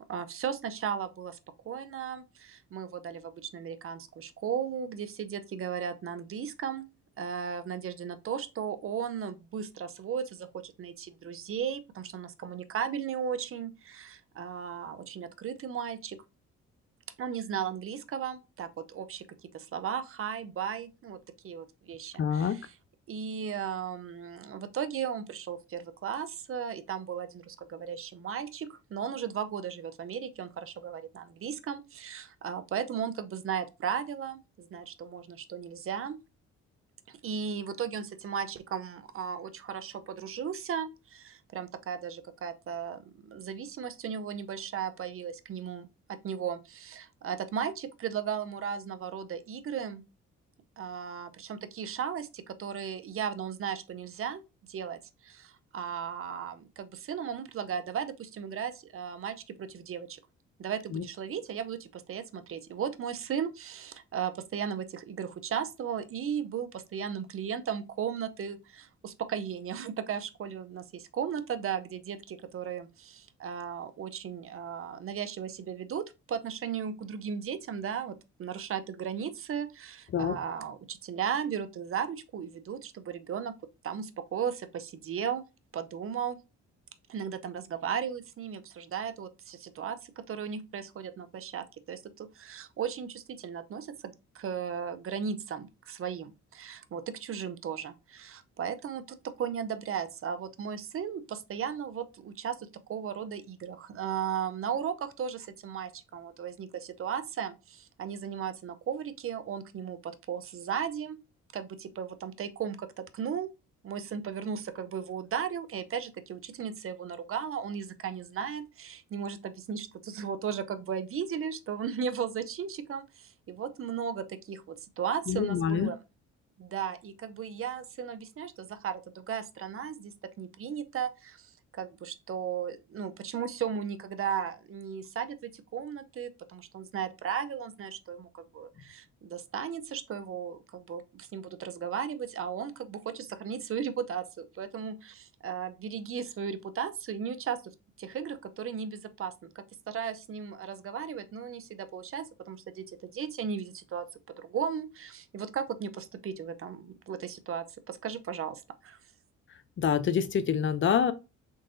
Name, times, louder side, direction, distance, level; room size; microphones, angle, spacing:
voice 1, 0.1-1.4 1.7-6.9 7.2-16.2 17.2-19.3 19.5-21.2 21.4-22.7 23.1-36.2 37.1-45.9 46.2-50.0 50.8-54.4 54.7-60.2 60.6-83.5 83.8-85.4 85.7-86.4 87.1-99.0 99.4-111.2 111.5-113.5 113.8-126.0 126.6-147.7 148.0-154.0 154.4-159.0, right 8 dB, 45° right, 0.5 m, -36 dB
voice 2, 22.2-22.6 60.9-61.0 80.1-80.4 125.3-125.9 159.8-161.1, left 7 dB, 40° left, 0.5 m, -26 dB
3.8 x 3.7 x 2.5 m
cardioid pair, 90°, 30 cm